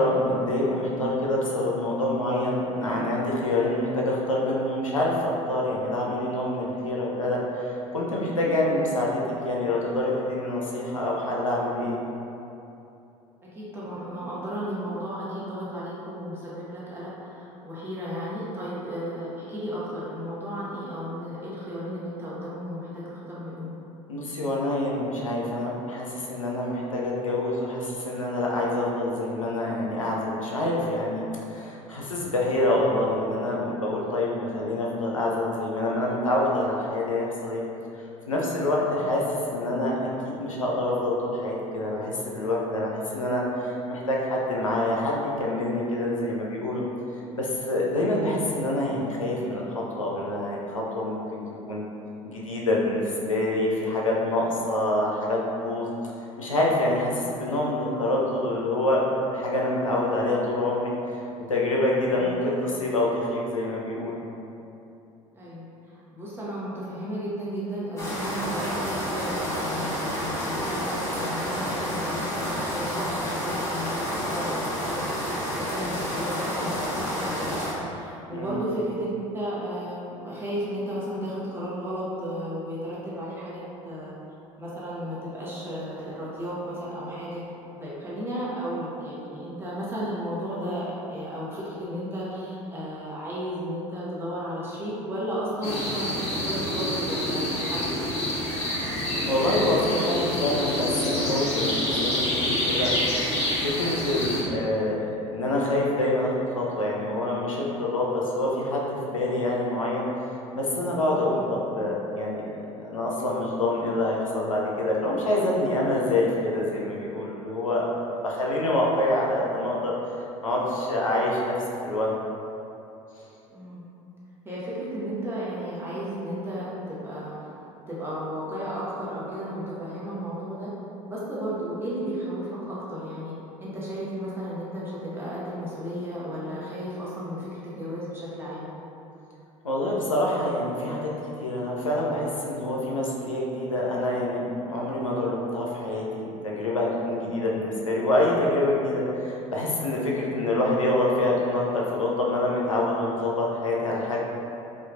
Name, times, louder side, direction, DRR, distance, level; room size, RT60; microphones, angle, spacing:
voice 1, 0.0-12.0 24.1-31.2 31.5-37.6 38.3-39.2 39.5-40.0 40.2-46.8 47.3-51.8 52.2-55.9 56.4-59.0 59.3-60.9 61.5-64.2 78.3-78.6 99.2-102.9 103.6-110.1 110.5-117.9 118.2-119.9 120.4-121.6 121.8-122.2 139.6-141.1 141.4-154.2, left 1 dB, 85° left, -3 dB, 0.5 m, -26 dB
voice 2, 13.4-23.7 32.3-32.4 39.0-39.1 48.0-48.3 62.2-62.3 65.3-65.6 66.1-84.1 84.6-87.4 87.8-97.9 111.1-111.5 123.5-123.8 124.4-130.7 131.1-133.3 133.6-138.7, equal, 15° right, -8 dB, 1.0 m, -34 dB
sound 1, 68.0-77.7, equal, 15° left, 1.0 m, -29 dB
sound 2, 95.6-104.4, left 1 dB, 40° left, 1.1 m, -27 dB
4.4 x 2.3 x 2.4 m, 2.8 s
figure-of-eight pair, 65°, 17 cm